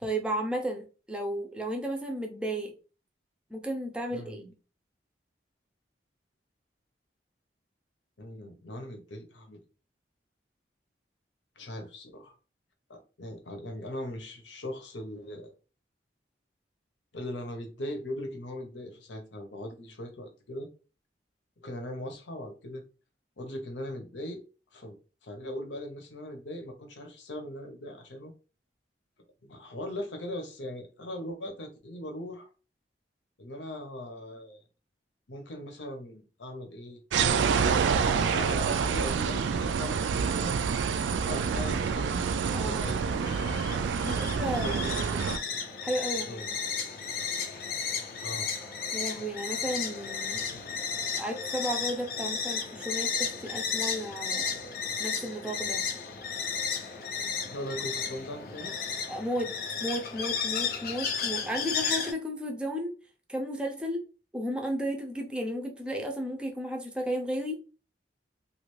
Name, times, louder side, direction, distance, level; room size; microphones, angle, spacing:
voice 1, 0.0-2.7 3.5-4.5 42.5-42.8 43.8-44.9 45.8-46.4 48.9-50.4 51.1-54.5 55.0-55.8 59.1-59.5 59.8-62.9 63.3-64.0 64.3-67.6, equal, 5° right, 0.5 m, -33 dB
voice 2, 8.2-9.6 11.6-12.3 12.9-15.5 17.1-20.7 21.6-22.8 23.4-24.4 24.7-25.0 25.2-28.3 29.4-32.5 33.4-34.6 35.3-37.0 38.1-40.5 41.2-43.2 44.1-45.2 46.3-46.5 48.2-48.5 57.5-58.7, left 1 dB, 85° left, 0.9 m, -39 dB
sound 1, 37.1-45.4, right 6 dB, 80° right, 0.3 m, -27 dB
sound 2, 42.4-62.1, left 6 dB, 50° left, 0.5 m, -34 dB
3.1 x 2.5 x 3.1 m
head